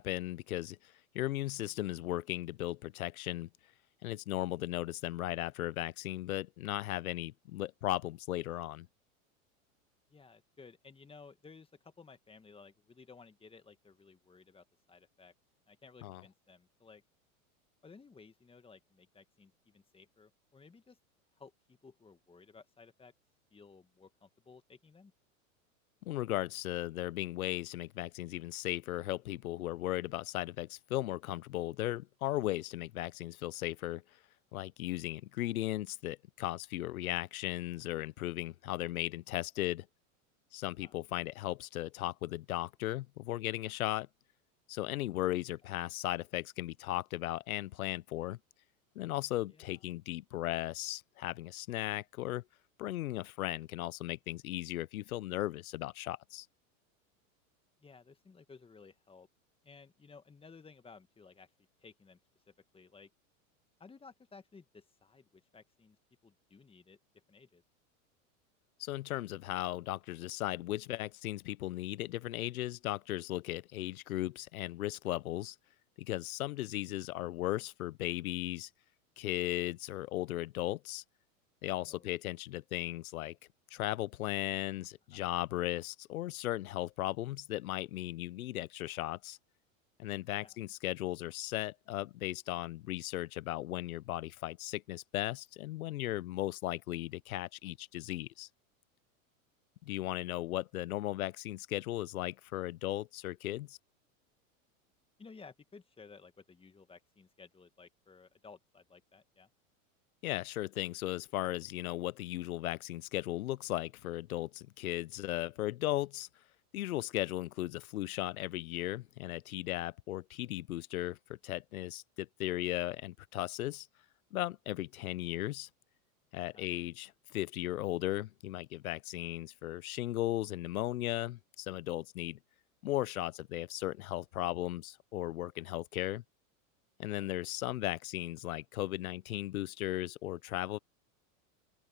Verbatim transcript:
happen because your immune system is working to build protection, and it's normal to notice them right after a vaccine, but not have any li- problems later on. Yeah, it's good. And you know, there's a couple of my family that like really don't want to get it, like they're really worried about the side effects. I can't really Oh. convince them. So like, are there any ways, you know, to like make vaccines even safer, or maybe just help people who are worried about side effects feel more comfortable taking them? In regards to there being ways to make vaccines even safer, help people who are worried about side effects feel more comfortable, there are ways to make vaccines feel safer, like using ingredients that cause fewer reactions or improving how they're made and tested. Some Uh, people find it helps to talk with a doctor before getting a shot. So any worries or past side effects can be talked about and planned for. And then also yeah. taking deep breaths, having a snack, or bringing a friend can also make things easier if you feel nervous about shots. Yeah, those seem like those would really help. And you know, another thing about them too, like actually taking them specifically, like how do doctors actually decide which vaccines people do need at different ages? So, in terms of how doctors decide which vaccines people need at different ages, doctors look at age groups and risk levels because some diseases are worse for babies, kids, or older adults. They also Oh, pay attention to things like travel plans, uh, job risks, or certain health problems that might mean you need extra shots. And then yeah. vaccine schedules are set up based on research about when your body fights sickness best and when you're most likely to catch each disease. Do you want to know what the normal vaccine schedule is like for adults or kids? You know, yeah, if you could share that, like what the usual vaccine schedule is like for adults, I'd like that. Yeah. Yeah, sure thing. So as far as, you know, what the usual vaccine schedule looks like for adults and kids, uh, for adults, the usual schedule includes a flu shot every year and a Tdap or T D booster for tetanus, diphtheria, and pertussis about every ten years. At Uh, age fifty or older, you might get vaccines for shingles and pneumonia. Some adults need more shots if they have certain health problems or work in healthcare. And then there's some vaccines like COVID nineteen boosters or travel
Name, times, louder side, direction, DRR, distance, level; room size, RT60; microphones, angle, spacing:
voice 1, 0.0-3.5 4.0-8.9 16.0-16.2 26.0-34.0 34.5-39.9 40.5-44.1 44.7-48.4 49.0-52.4 52.8-56.5 68.8-75.6 76.0-78.7 79.2-81.0 81.6-83.4 83.7-89.4 90.0-98.5 99.8-103.8 110.2-116.3 116.7-123.9 124.3-125.7 126.3-132.4 132.8-136.2 137.0-140.8, left 15 dB, 80° left, 0.9 m, -36 dB
voice 2, 10.1-15.3 15.7-17.0 17.8-21.0 21.4-23.1 23.5-25.1 40.8-40.9 49.5-49.8 57.8-59.3 59.6-61.5 61.8-62.2 62.5-63.1 63.8-66.0 66.2-67.0 67.3-67.6 81.8-82.1 85.1-85.2 90.3-90.6 105.2-109.5 126.5-126.7 137.1-137.3, left 4 dB, 15° left, 1.7 m, -57 dB
open air
hypercardioid pair, 115°, 42 cm